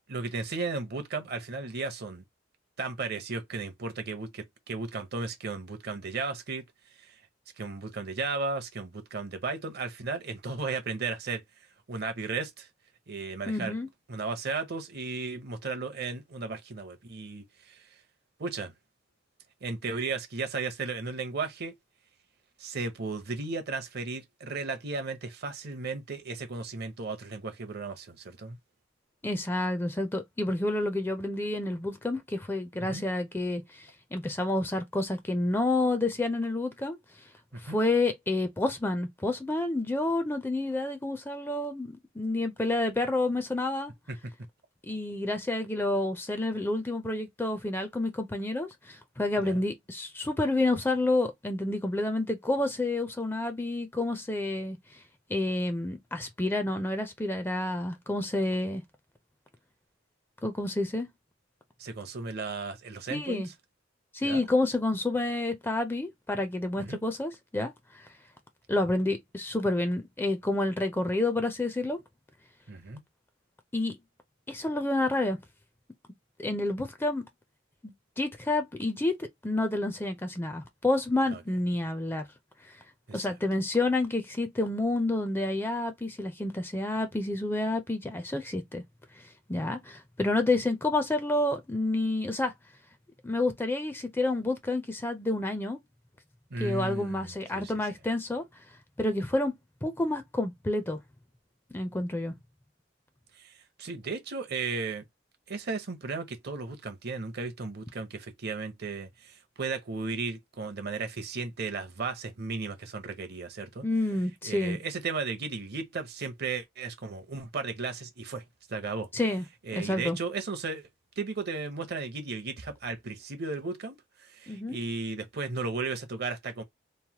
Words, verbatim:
lo que te enseñan en bootcamp al final del día son tan parecidos que no importa qué, boot- qué, qué bootcamp tomes, que un bootcamp de JavaScript, es que un bootcamp de Java, es que un bootcamp de Python, al final en todo voy a aprender a hacer una A P I REST, eh, manejar Ujú. una base de datos y mostrarlo en una página web. Y, pucha, en teoría, es que ya sabía hacerlo en un lenguaje, se podría transferir relativamente fácilmente ese conocimiento a otros lenguajes de programación, ¿cierto? Exacto, exacto. Y por ejemplo, lo que yo aprendí en el bootcamp, que fue Ujú, gracias a que empezamos a usar cosas que no decían en el bootcamp, ujú. fue eh, Postman. Postman, yo no tenía idea de cómo usarlo, ni en pelea de perro me sonaba. Y gracias a que lo usé en el último proyecto final con mis compañeros, fue que Ya. aprendí súper bien a usarlo, entendí completamente cómo se usa una A P I, cómo se em, aspira, no, no era aspira, era cómo se, ¿cómo, cómo se dice? Se consume las, en los Sí, endpoints, sí, ¿ya? cómo se consume esta A P I para que te muestre Ujú. cosas, ¿ya? Lo aprendí súper bien, eh, como el recorrido, por así decirlo. Ujú. Y eso es lo que me da rabia. En el bootcamp GitHub y Git no te lo enseñan casi nada. Postman Ok, ni hablar. O sea, te exacto. mencionan que existe un mundo donde hay A P Is y la gente hace A P Is y sube A P I, ya, eso existe, ya. Pero no te dicen cómo hacerlo ni, o sea, me gustaría que existiera un bootcamp quizás de un año, que o algo más, Mm, eh, sí, harto sí, más sí. extenso, pero que fuera un poco más completo, encuentro yo. Sí, de hecho, eh, ese es un problema que todos los bootcamp tienen. Nunca he visto un bootcamp que efectivamente pueda cubrir con- de manera eficiente las bases mínimas que son requeridas, ¿cierto? Mm, Eh, sí, ese tema de Git y GitHub siempre es como un par de clases y fue, se acabó. sí, Eh, y de exacto. hecho, eso no sé, típico te muestran el Git y el GitHub al principio del bootcamp Ujú. y después no lo vuelves a tocar hasta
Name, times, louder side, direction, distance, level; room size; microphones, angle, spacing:
voice 1, 0.1-2.2 2.8-6.6 7.0-7.1 7.6-11.4 11.9-12.7 13.1-13.7 14.1-17.9 18.4-18.7 19.6-21.7 22.6-28.6 32.8-33.0 37.5-37.8 44.1-44.2 49.4-49.6 61.8-63.4 64.2-64.4 66.8-67.0 72.7-73.0 81.3-81.4 83.1-83.3 96.5-97.7 103.4-105.0 105.5-113.9 114.4-118.4 118.7-119.1 119.7-120.9 121.2-126.6, right 4 dB, 55° right, 0.6 m, -35 dB
voice 2, 13.5-13.9 29.2-37.0 37.6-43.9 44.9-55.0 55.3-58.8 60.4-61.1 63.1-63.5 64.1-68.1 68.7-72.0 73.7-74.0 74.5-75.4 76.4-77.2 77.8-82.2 83.1-88.8 89.2-89.3 89.5-92.5 93.2-95.8 96.6-98.4 99.0-101.0 101.7-102.3 113.8-114.8 119.1-119.5 119.7-120.2 124.5-124.8, left 2 dB, 10° left, 0.4 m, -29 dB
3.1 x 2.1 x 2.8 m
head